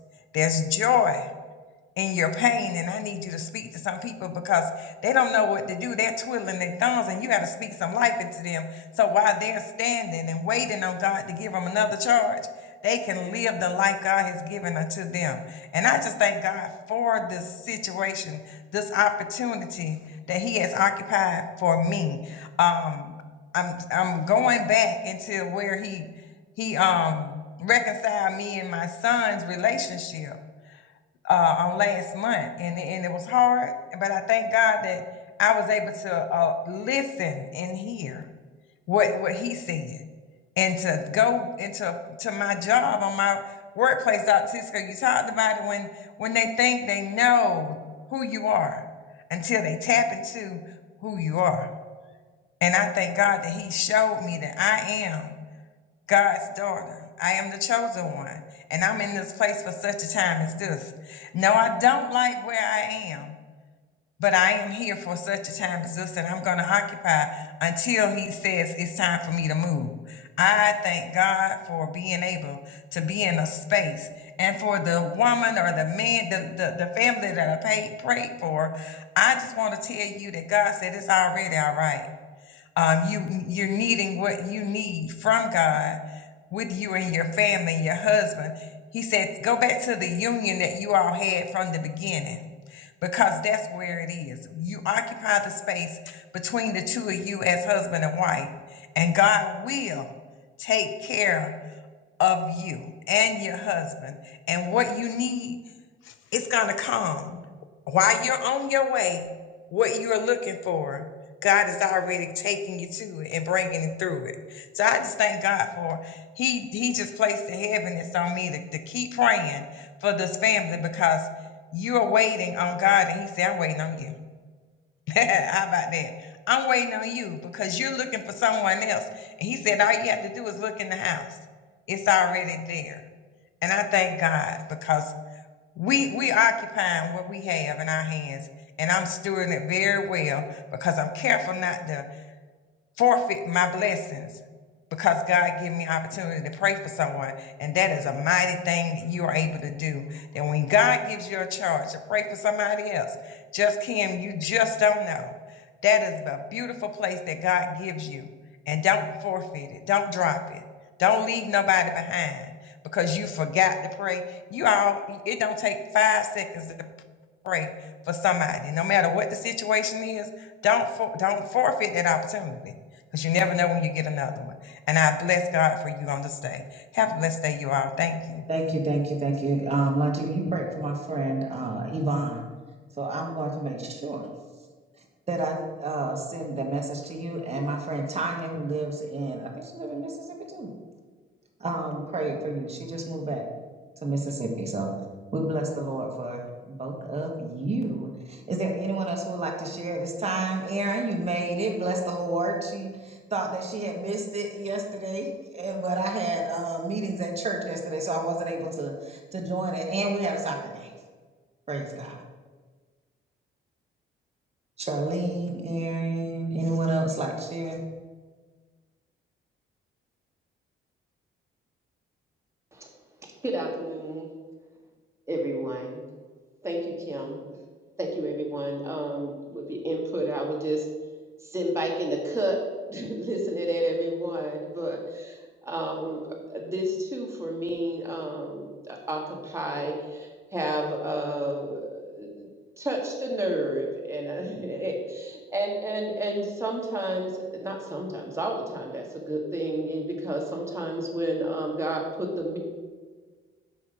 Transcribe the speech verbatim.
There's joy in your pain, and I need you to speak to some people because they don't know what to do. They're twiddling their thumbs, and you got to speak some life into them. So while they're standing and waiting on God to give them another charge, they can live the life God has given unto them. And I just thank God for this situation, this opportunity that he has occupied for me. Um, I'm I'm going back into where he he um reconciled me and my son's relationship uh, on last month, and and it was hard, but I thank God that I was able to uh, listen and hear what what he said, and to go into to my job on my workplace. Doctor Cisco, you talked about it when when they think they know who you are until they tap into who you are. And I thank God that he showed me that I am God's daughter. I am the chosen one. And I'm in this place for such a time as this. No, I don't like where I am, but I am here for such a time as this, and I'm going to occupy until he says it's time for me to move. I thank God for being able to be in a space, and for the woman or the man, the, the, the family that I paid, prayed for. I just want to tell you that God said it's already all right. Um, you, you're needing what you need from God with you and your family, your husband. He said, go back to the union that you all had from the beginning, because that's where it is. You occupy the space between the two of you as husband and wife, and God will take care of you and your husband. And what you need, it's going to come. While you're on your way, what you're looking for, God is already taking you to it and bringing it through it. So I just thank God for, he he just placed the heaviness on me to, to keep praying for this family, because you're waiting on God, and he said, I'm waiting on you. How about that? I'm waiting on you because you're looking for someone else. And he said, all you have to do is look in the house. It's already there. And I thank God, because we we occupying what we have in our hands. And I'm stewarding it very well, because I'm careful not to forfeit my blessings, because God gave me opportunity to pray for someone. And that is a mighty thing that you are able to do. And when God gives you a charge to pray for somebody else, just Kim, you just don't know. That is a beautiful place that God gives you. And don't forfeit it. Don't drop it. Don't leave nobody behind because you forgot to pray. You all, it don't take five seconds to pray for somebody. No matter what the situation is, don't for, don't forfeit that opportunity, because you never know when you get another one. And I bless God for you on this day. Have a blessed day, you all. Thank you. Thank you, thank you, thank you. Um, Longita, you prayed for my friend uh, Yvonne. So I'm going to make sure that I uh, send the message to you. And my friend Tanya, who lives in, I think she lives in Mississippi too, um, prayed for you. She just moved back to Mississippi. So we bless the Lord for both of you. Is there anyone else who would like to share this time? Erin, you made it. Bless the Lord. She thought that she had missed it yesterday, and but I had uh, meetings at church yesterday, so I wasn't able to, to join it. And we have a soccer game. Praise God. Charlene, Erin, anyone else like to share? Good afternoon, everyone. Thank you, Kim. Thank you, everyone. Um, with the input, I was just sitting back in the cut, listening at everyone. But um, this too, for me, um, Occupy have uh, touched the nerve, and uh, and and and sometimes, not sometimes, all the time. That's a good thing, and because sometimes when um, God put the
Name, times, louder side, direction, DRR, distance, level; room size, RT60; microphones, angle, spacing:
voice 1, 0.3-1.3 2.0-12.5 12.8-20.0 20.3-23.1 23.5-26.1 26.6-30.4 31.2-35.0 35.4-38.3 38.9-40.0 40.6-43.4 43.8-45.9 46.2-47.8 48.1-48.8 49.3-50.6 51.0-51.7 52.6-55.3 56.1-58.4 58.7-63.4 64.2-74.1 74.4-82.1 82.8-86.0 86.5-88.7 88.9-92.4 92.7-100.1 100.6-101.5 102.2-105.6 106.3-107.4 107.9-109.3 109.7-111.0 111.4-118.6 118.9-121.2 121.7-124.2 125.1-126.1 126.5-131.3 131.9-133.0 133.6-135.1 135.8-138.4 138.8-142.0 143.0-144.3 144.9-155.3 155.8-158.3 158.7-160.6 161.0-162.5 162.9-166.9 167.4-167.7 168.1-172.7 173.1-178.4, left 9 dB, 85° left, 11 dB, 0.6 m, -25 dB
voice 2, 178.5-182.5 183.0-184.2 185.3-190.7 191.6-193.5 194.0-194.9 195.3-210.9 211.7-212.2 214.8-217.8, right 2 dB, 30° right, 2 dB, 1.5 m, -29 dB
voice 3, 223.4-224.3 225.3-226.1 226.6-227.4 228.0-230.9 231.4-232.6 232.9-242.5 242.8-252.6, right 1 dB, 15° right, 0 dB, 1.9 m, -31 dB
7.2 x 5.5 x 5.1 m, 1.4 s
cardioid pair, 90°, 20 cm